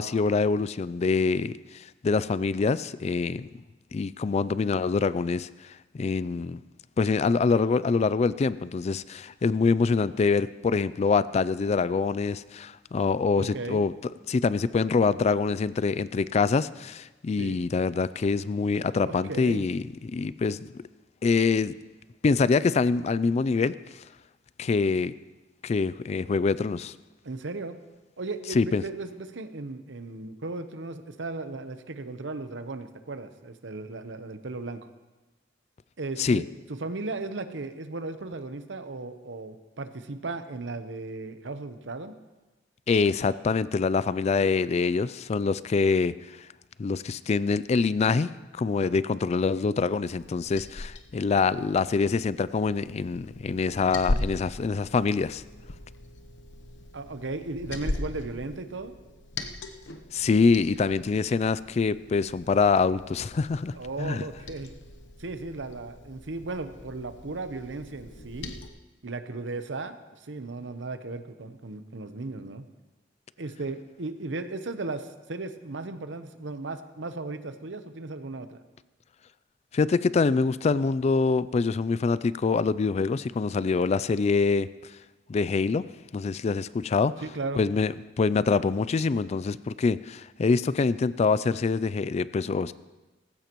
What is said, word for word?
sido la evolución de, de las familias eh, y cómo han dominado los dragones en, pues, en- a, lo a lo largo, a lo largo del tiempo. Entonces es muy emocionante ver, por ejemplo, batallas de dragones o, o, Ok, se- o t- sí, también se pueden robar dragones entre, entre casas sí, y la verdad que es muy ok. atrapante y, y, pues eh, pensaría que está al, al mismo nivel que, que eh, Juego de Tronos. ¿En serio? Oye, eh, Sí, ve- ve- pens- ves, ves que en, en Juego de Tronos está la, la- la chica que controla los dragones, ¿te acuerdas? Esta, la, la- la del pelo blanco. Este, sí. ¿su familia es la que es, bueno, es protagonista o, o participa en la de House of the Dragon? Exactamente, la, la familia de, de ellos son los que, los que tienen el, linaje como de, de controlar los, los dragones. Entonces, eh, la, la serie se centra como en, en, en esa, en esas, en esas familias. Ah, ok, ¿y y también es igual de violenta y todo? Sí, y también tiene escenas que pues son para adultos. Oh, ok. Sí, sí, la, la, en sí, bueno, por la pura violencia en sí y la crudeza, sí, no, no, nada que ver con, con- con- con los niños, ¿no? Este, y, y de, ¿esta es de las series más importantes, bueno, más, más favoritas tuyas o tienes alguna otra? Fíjate que también me gusta el mundo, pues yo soy muy fanático a los videojuegos y cuando salió la serie de Halo, no sé si la has escuchado, Sí, pues claro. me, pues me atrapó muchísimo. Entonces, porque he visto que han intentado hacer series de, He- de, pues, o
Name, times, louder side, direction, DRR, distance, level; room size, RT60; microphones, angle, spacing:
voice 1, 0.0-3.5 3.9-6.6 7.0-13.9 14.3-20.7 21.2-21.7 22.2-23.7 24.6-25.1 25.6-26.9 28.5-28.8 36.2-36.4 42.9-46.1 46.8-55.4 60.1-64.2 79.7-84.7 85.3-85.8 86.1-87.1 87.6-92.7, left 4 dB, 35° left, 17 dB, 0.3 m, -25 dB
voice 2, 13.4-13.8 17.4-17.6 19.0-19.6 27.2-27.8 28.2-34.8 36.0-36.4 36.8-42.1 48.8-49.0 56.9-58.9 63.7-64.7 65.2-68.6 69.0-70.0 70.2-72.7 73.4-78.6 87.2-87.6, right 3 dB, 85° right, 10 dB, 0.9 m, -36 dB
Liquid, 50.1-68.7, left 2 dB, 80° left, 0.9 m, -39 dB
18.0 x 15.5 x 3.0 m, 1.1 s
head